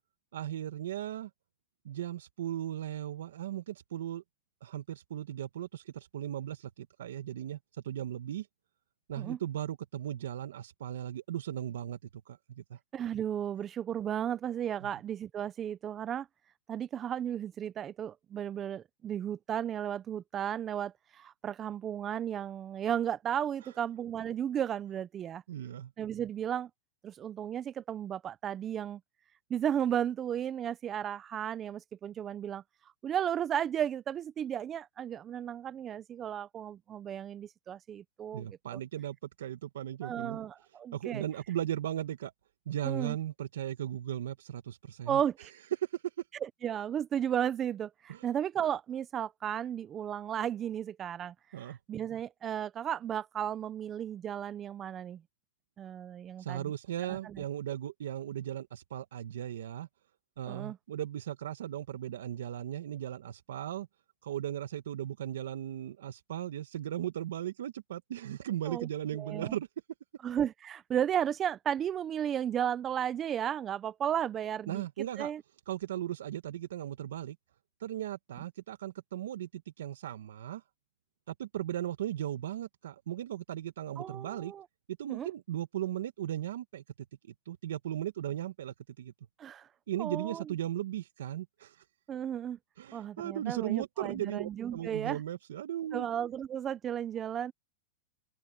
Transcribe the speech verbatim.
Akhirnya jam sepuluh lewa ah, mungkin sepuluh hampir sepuluh tiga puluh atau sekitar sepuluh lima belas lah kit Kak, ya jadinya satu jam lebih. Nah Mhm. itu baru ketemu jalan aspalnya lagi, aduh seneng banget itu Kak, kita. Aduh bersyukur banget pasti ya Kak, di situasi itu karena tadi Kakak juga cerita itu bener-bener di hutan ya, lewat hutan, lewat perkampungan yang yang nggak tahu itu kampung mana juga kan berarti ya. Iya. Nah bisa dibilang terus untungnya sih ketemu bapak tadi yang bisa ngebantuin, ngasih arahan ya meskipun cuman bilang, "Udah lurus aja," gitu, tapi setidaknya agak menenangkan nggak sih kalau aku nge ngebayangin di situasi itu Iya gitu. paniknya dapet Kak, itu paniknya bener. Eee, Aku oke. dan aku belajar banget nih Kak, Mmm. jangan percaya ke Google Maps seratus persen. Oke. Ya aku setuju banget sih itu. Nah tapi kalau misalkan diulang lagi nih sekarang, Heeh. biasanya, eee, Kakak bakal memilih jalan yang mana nih? Eee, yang tadi? Karena Seharusnya kan yang udah gu yang udah jalan aspal aja ya, eee, Heeh. udah bisa kerasa dong perbedaan jalannya, ini jalan aspal, kalau udah ngerasa itu udah bukan jalan aspal, ya segera muter baliklah cepat, kembali ke jalan yang Oke. benar. Berarti harusnya tadi memilih yang jalan tol aja ya, nggak apa-apalah bayar Nah, dikit enggak Kak, eh. kalau kita lurus aja tadi kita nggak muter balik, ternyata kita akan ketemu di titik yang sama, tapi perbedaan waktunya jauh banget Kak. Mungkin kalau tadi kita nggak muter balik, Oh, itu mhm. mungkin dua puluh menit udah nyampe ke titik itu, tiga puluh menit udah nyampelah ke titik itu. Ini jadinya Oh. satu jam lebih kan. Heeh heeh. Wah Aduh ternyata disuruh banyak muter pelajaran jadinya sama juga ya, Google Maps, aduh. soal tersesat jalan-jalan.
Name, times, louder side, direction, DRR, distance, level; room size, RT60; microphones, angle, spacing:
voice 1, 0.3-1.3 1.8-4.2 4.6-7.6 7.8-8.5 9.1-12.8 14.8-14.9 25.5-25.9 38.3-40.4 40.9-42.3 42.6-45.2 45.9-46.0 48.1-48.3 51.5-51.8 56.4-59.9 60.4-63.9 64.2-69.7 74.7-75.3 75.7-77.4 77.8-80.6 81.3-84.5 85.0-86.8 87.2-89.1 89.9-91.8 92.8-96.1, right 11 dB, 80° right, 1.6 m, -37 dB
voice 2, 12.9-16.3 16.7-25.4 26.0-26.7 27.0-29.0 29.5-32.6 33.0-38.5 38.7-38.8 40.0-41.2 42.8-43.2 45.1-45.5 46.4-55.2 55.8-56.7 57.1-57.4 60.5-60.8 68.7-69.6 70.2-74.8 75.2-75.4 84.0-84.7 85.1-85.3 89.4-89.7 90.0-90.4 92.1-92.6 92.9-95.2 95.9-97.5, right 9 dB, 25° right, 0.6 m, -34 dB
open air
supercardioid pair, 145°, 0 cm